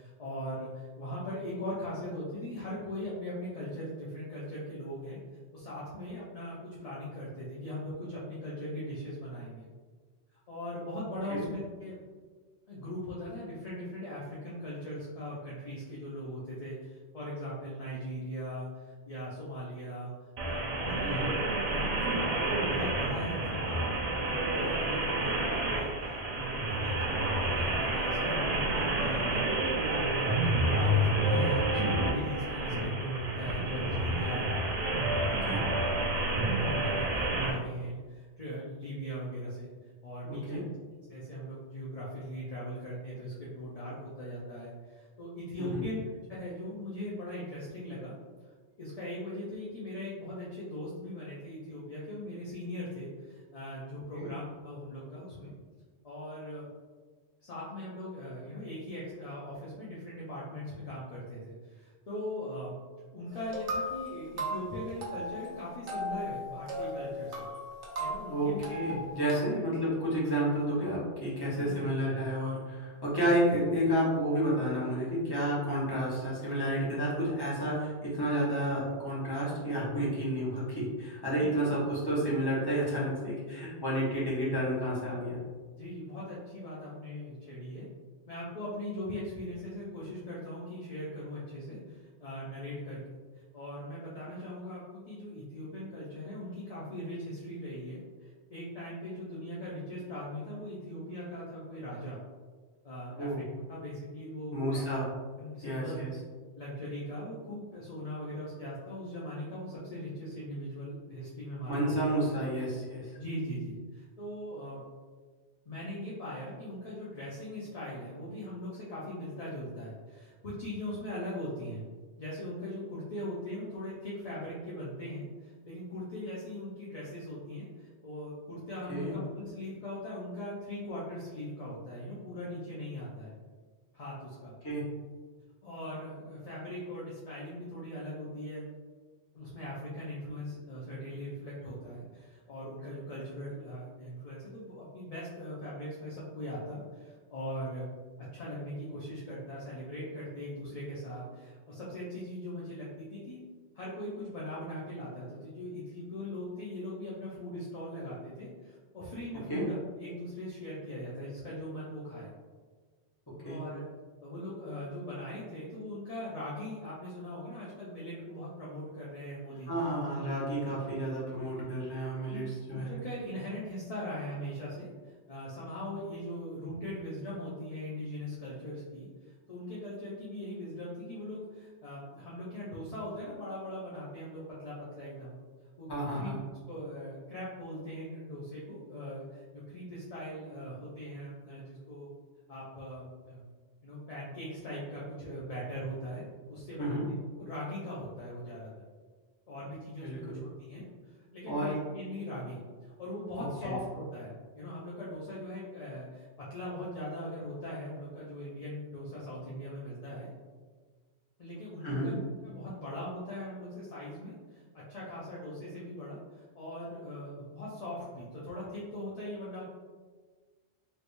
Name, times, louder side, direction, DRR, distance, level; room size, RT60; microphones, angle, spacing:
voice 1, 0.0-5.2 5.5-9.6 10.5-12.0 12.7-21.3 21.7-34.5 35.0-35.6 36.5-39.7 40.0-40.6 41.1-46.0 46.3-48.1 48.8-55.5 56.0-56.7 57.4-62.7 63.1-67.4 68.0-69.0 69.3-69.4 71.6-71.8 72.1-72.2 73.2-73.3 81.4-81.5 84.1-84.2 85.8-87.8 88.3-93.0 93.3-102.2 102.8-104.8 105.4-106.0 106.6-112.0 113.1-114.8 115.7-121.8 122.2-133.3 133.9-134.5 135.6-138.6 139.3-147.9 148.3-153.4 153.7-162.3 163.4-163.8 164.2-169.8 171.5-171.7 172.3-172.4 172.7-185.3 185.8-192.1 192.5-193.4 193.8-196.2 196.5-198.7 199.5-200.8 201.3-210.3 211.4-214.6 214.9-219.7, equal, 45° left, -7 dB, 0.5 m, -40 dB
sound 1, 20.4-37.5, right 1 dB, 55° right, 0.4 m, -29 dB
voice 2, 40.2-40.6 45.6-45.9 54.2-54.3 68.3-85.4 103.2-103.4 104.5-105.1 105.6-106.1 111.7-113.1 128.9-129.1 134.6-134.8 159.5-159.7 163.4-163.6 169.7-172.9 185.9-186.4 196.8-197.0 200.0-200.4 201.4-201.7 203.4-203.7 211.8-212.1, right 1 dB, 20° left, -7 dB, 1.0 m, -31 dB
sound 2, 63.3-69.3, equal, 85° right, 1.0 m, -37 dB
3.2 x 2.9 x 2.5 m, 1.4 s
omnidirectional pair, 1.2 m